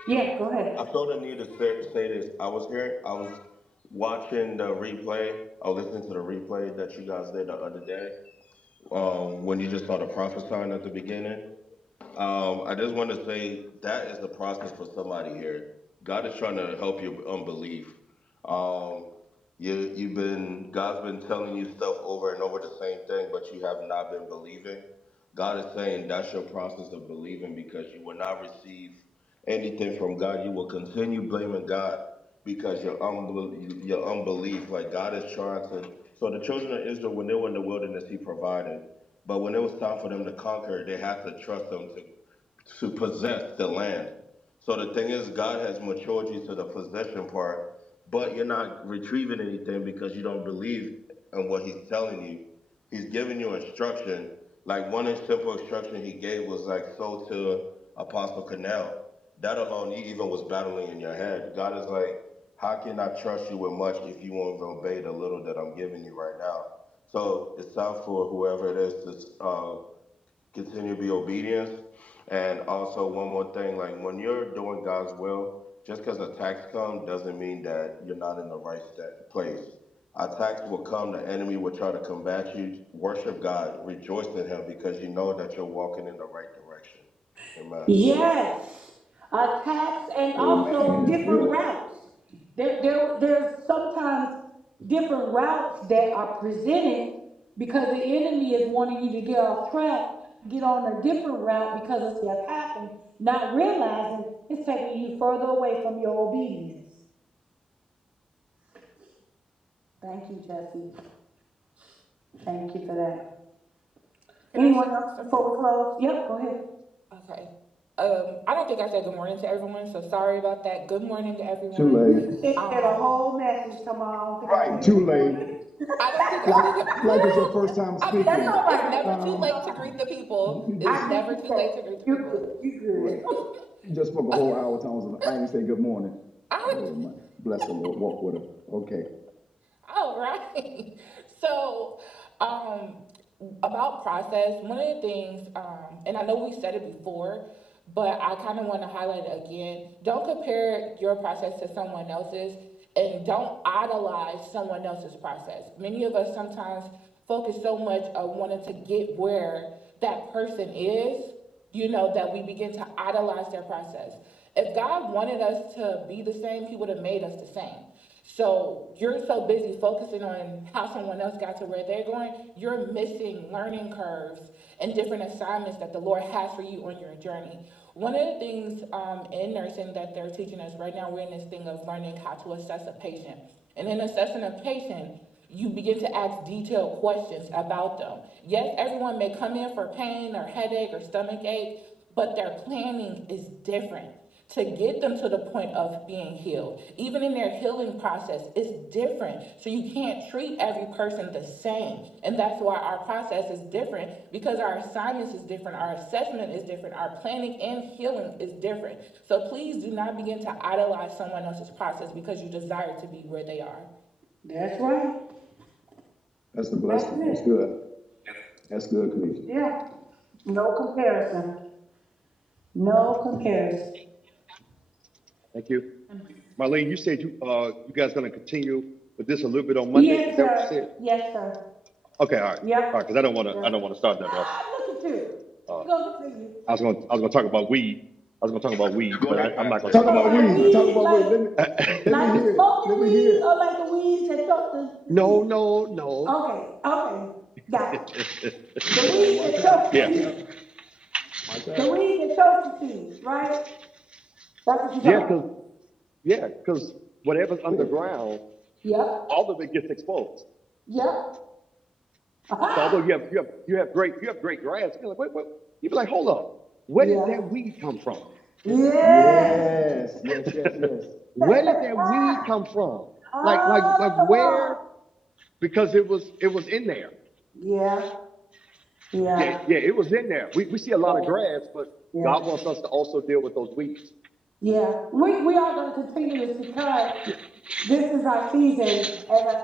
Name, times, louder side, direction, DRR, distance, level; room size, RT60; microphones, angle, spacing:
voice 1, 0.1-0.7 87.4-87.5 87.9-88.9 89.3-91.8 92.6-94.3 94.8-97.0 97.6-100.0 100.4-102.9 103.2-106.7 110.0-110.9 111.8-111.9 112.4-113.2 114.6-115.0 115.3-116.6 122.1-124.8 125.1-125.3 125.8-126.9 128.3-128.8 129.5-129.6 130.8-131.2 131.5-131.6 132.1-133.4 214.4-215.1 216.9-217.4 218.2-218.3 219.5-219.8 220.4-221.4 222.7-223.8 226.1-226.2 229.9-230.7 231.0-231.5 232.6-232.8 233.5-233.7 234.2-235.2 235.8-236.5 240.1-241.2 242.1-242.3 242.6-244.9 245.2-245.3 246.2-247.3 247.7-247.9 248.9-250.2 251.8-253.6 254.7-255.2 258.8-259.1 260.9-261.2 262.5-262.9 267.0-267.3 268.6-269.6 271.4-272.3 273.3-274.6 277.5-278.1 279.1-279.5 281.1-281.2 282.1-282.3 284.6-287.1 287.8-289.6, right 3 dB, 60° right, -1 dB, 3.2 m, -23 dB
voice 2, 0.7-3.4 3.9-8.4 8.8-11.4 12.0-15.6 16.0-17.9 18.4-19.1 19.6-24.8 25.3-28.9 29.4-32.1 32.5-35.9 36.2-38.8 39.3-42.0 42.7-44.1 44.6-47.7 48.1-50.9 51.3-52.4 52.9-54.3 54.7-57.7 58.0-59.0 59.4-62.2 62.6-66.7 67.1-69.8 70.5-75.5 75.9-79.7 80.1-87.0 87.6-87.9 238.7-238.8 239.1-241.0, left 4 dB, 65° left, 4 dB, 2.4 m, -31 dB
voice 3, 90.4-91.5 121.8-122.2 124.4-125.4 126.4-126.6 127.0-128.5 129.0-129.5 130.5-131.0 133.0-133.2 133.8-136.1 136.7-137.1 137.4-138.4 138.7-139.0 216.5-217.7 218.7-219.4 239.9-241.5 241.9-243.4 248.8-250.3 251.5-251.9 257.7-257.9 268.7-268.8 269.0-271.0, left 1 dB, 15° left, 2 dB, 2.0 m, -24 dB
voice 4, 114.5-115.3 117.1-117.5 118.0-122.0 122.6-123.1 126.0-127.7 128.0-130.5 130.8-132.4 133.3-133.6 134.3-134.4 135.2-135.3 136.5-136.8 139.9-142.9 143.4-147.4 148.0-152.6 153.0-156.9 157.3-159.7 160.0-161.3 161.7-167.8 168.2-183.3 183.8-185.1 185.5-191.7 192.2-194.1 194.5-209.0 209.3-213.9, right 5 dB, 85° right, 0 dB, 2.7 m, -29 dB
voice 5, 226.6-228.8 229.3-230.9 232.2-232.6 232.9-234.5 235.7-235.9 236.7-237.9 238.4-239.8 241.6-242.1 245.1-246.3 248.1-250.3 251.1-251.9 255.0-255.4 256.2-256.9 257.2-258.4 259.3-259.8 260.1-260.3 262.8-265.5 265.8-266.4 266.9-268.2 270.2-270.5 271.4-273.1 273.4-274.8 275.6-277.1 279.4-281.9 282.2-283.9 286.3-286.4 286.8-287.9 288.8-289.2, right 3 dB, 45° right, 12 dB, 1.1 m, -25 dB
22.0 x 15.0 x 3.0 m, 0.78 s
cardioid pair, 70°, 3 cm